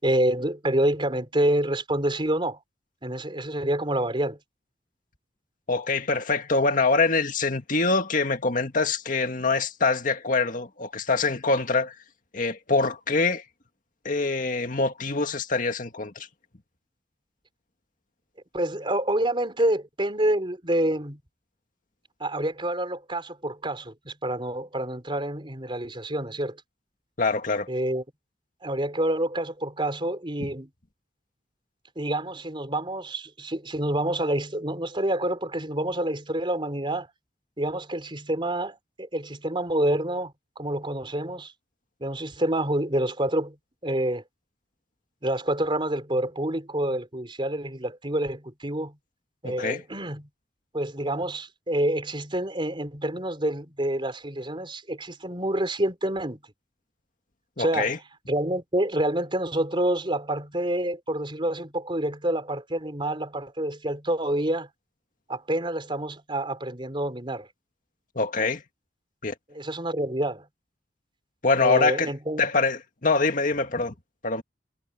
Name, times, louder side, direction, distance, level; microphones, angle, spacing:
voice 1, 0.0-2.6 3.0-4.4 18.5-21.2 22.2-26.6 27.7-28.0 28.6-30.7 32.0-37.1 37.6-41.5 42.0-43.6 43.8-44.2 45.2-49.0 49.4-50.3 50.7-56.4 57.6-58.0 58.3-64.7 65.3-67.5 69.5-70.5 71.6-72.4, right 1 dB, 30° right, 4.3 m, -27 dB
voice 2, 5.7-12.0 12.3-13.4 14.0-16.3 27.2-27.7 49.4-49.8 57.6-58.0 68.2-68.6 69.2-69.3 71.4-72.1 72.4-73.9 74.2-74.4, left 3 dB, 45° left, 2.1 m, -24 dB
head